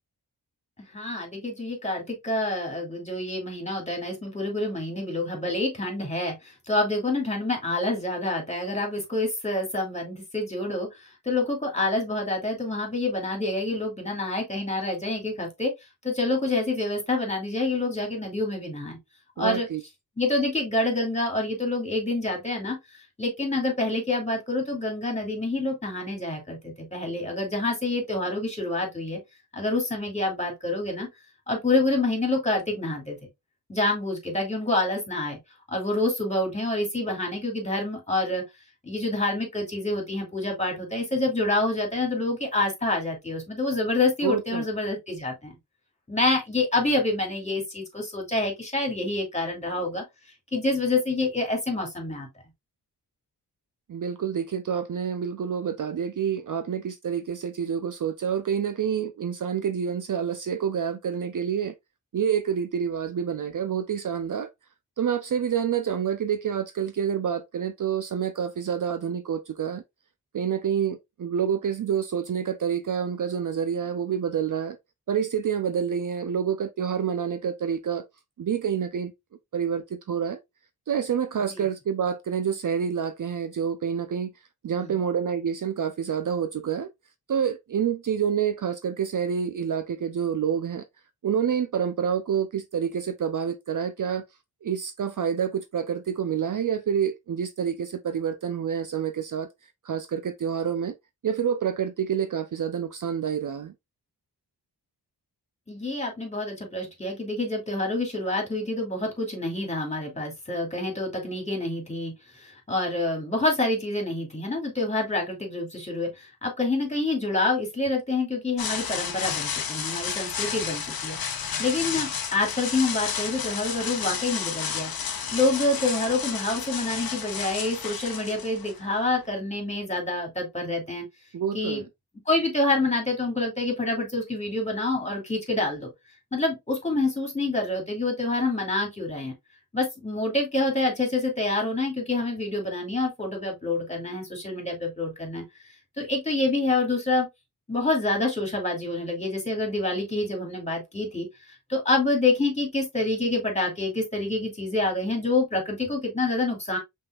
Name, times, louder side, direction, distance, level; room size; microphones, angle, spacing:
voice 1, 0.9-15.7 16.0-19.0 19.4-19.7 20.2-22.8 23.2-29.2 29.5-31.1 31.5-33.2 33.7-35.4 35.7-38.4 38.8-45.5 46.1-50.0 50.5-52.3 81.5-81.6 84.8-85.0 105.7-121.2 121.6-124.9 125.3-131.0 131.5-131.8 132.3-135.9 136.3-139.3 139.7-145.4 146.0-147.3 147.7-151.3 151.7-156.8, left 2 dB, 15° left, 2.4 m, -27 dB
voice 2, 19.4-19.8 44.2-44.6 53.9-61.7 62.1-64.5 65.0-69.8 70.3-74.8 75.1-78.0 78.4-79.1 79.5-80.4 80.9-84.3 84.6-86.9 87.3-90.8 91.2-94.2 94.6-99.5 99.8-100.9 101.2-103.7 131.3-131.8, right 8 dB, 50° right, 0.6 m, -28 dB
sound 1, 118.6-129.2, left 7 dB, 60° left, 0.9 m, -32 dB
5.5 x 3.7 x 2.3 m
cardioid pair, 65°, 40 cm